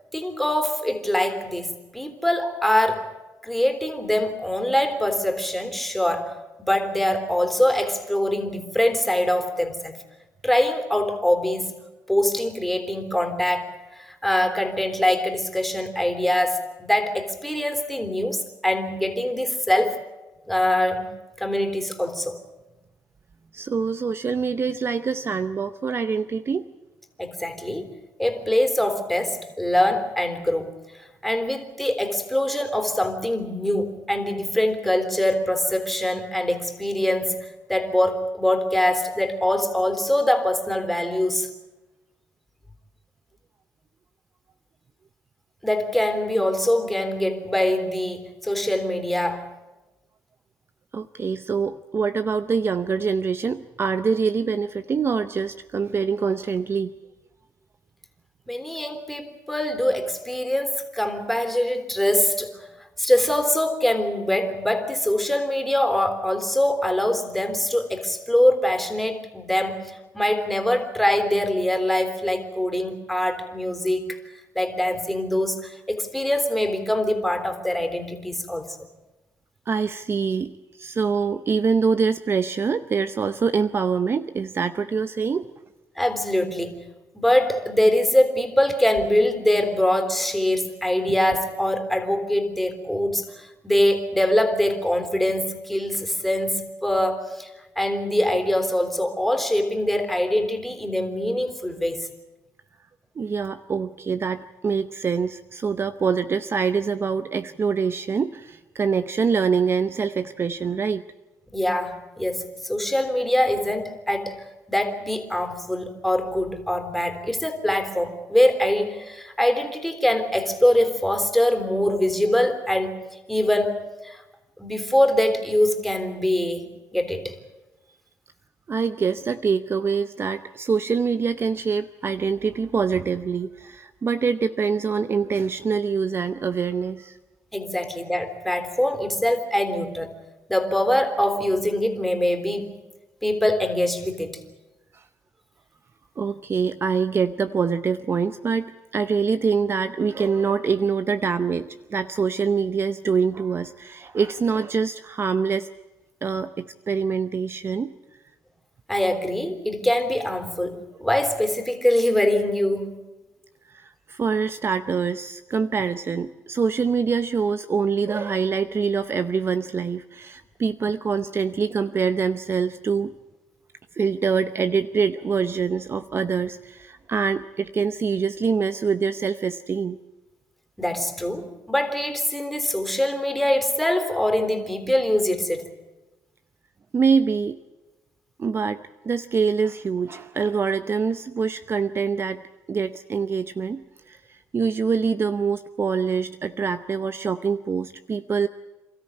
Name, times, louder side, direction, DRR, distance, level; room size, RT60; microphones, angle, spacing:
voice 1, 0.1-3.1 3.4-6.3 6.6-10.0 10.4-11.7 12.1-20.0 20.5-21.1 21.4-22.4 27.2-30.7 31.2-41.5 45.6-49.5 58.5-62.5 63.0-74.2 74.6-78.7 86.0-86.9 87.1-97.5 97.8-102.1 111.5-114.4 114.7-123.0 123.3-124.2 124.6-127.3 137.5-140.1 140.5-142.8 143.2-144.4 158.9-163.0 180.8-185.7, left 1 dB, ahead, 5 dB, 3.6 m, -23 dB
voice 2, 23.5-26.7 50.9-57.0 79.7-85.5 103.2-111.0 128.7-137.2 144.9-145.0 146.2-155.7 156.2-157.9 163.7-173.1 173.9-180.0 186.9-187.6 188.4-192.4 192.7-198.5, right 5 dB, 40° right, 11 dB, 0.7 m, -25 dB
28.5 x 13.5 x 9.7 m, 1.1 s
cardioid pair, 75°, 6 cm